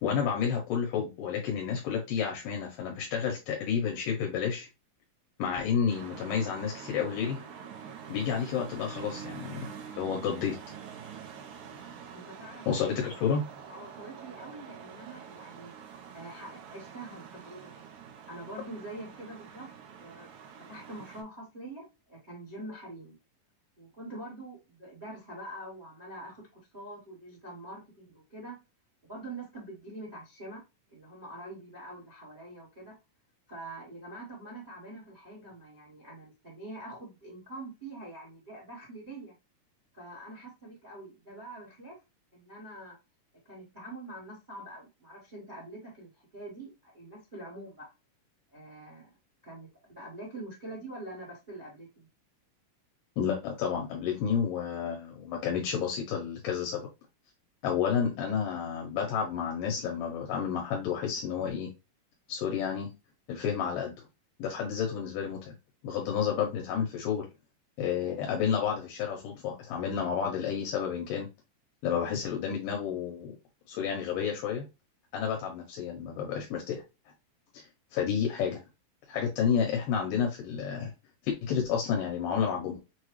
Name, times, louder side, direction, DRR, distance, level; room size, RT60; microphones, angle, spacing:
voice 1, 0.0-4.7 5.4-7.4 8.1-9.7 9.9-10.6 12.7-13.4 53.2-56.8 57.6-61.7 62.3-62.9 63.3-63.9 64.4-65.5 65.8-67.3 67.8-71.3 71.8-73.3 73.7-74.6 75.1-76.8 77.5-77.6 77.9-78.6 79.1-80.9 81.2-82.8, left 7 dB, 80° left, 0 dB, 2.3 m, -30 dB
sound 1, 5.9-21.2, right 7 dB, 70° right, 1.9 m, -46 dB
voice 2, 12.1-12.9 13.7-17.8 18.3-19.7 20.0-20.3 20.7-23.1 23.8-28.6 29.1-30.6 30.9-32.9 33.5-39.3 39.9-42.0 42.3-42.9 43.5-47.9 48.5-49.1 49.4-49.7 49.9-52.1, right 1 dB, 25° right, -4 dB, 1.0 m, -45 dB
6.0 x 2.3 x 3.1 m, 0.26 s
omnidirectional pair, 4.0 m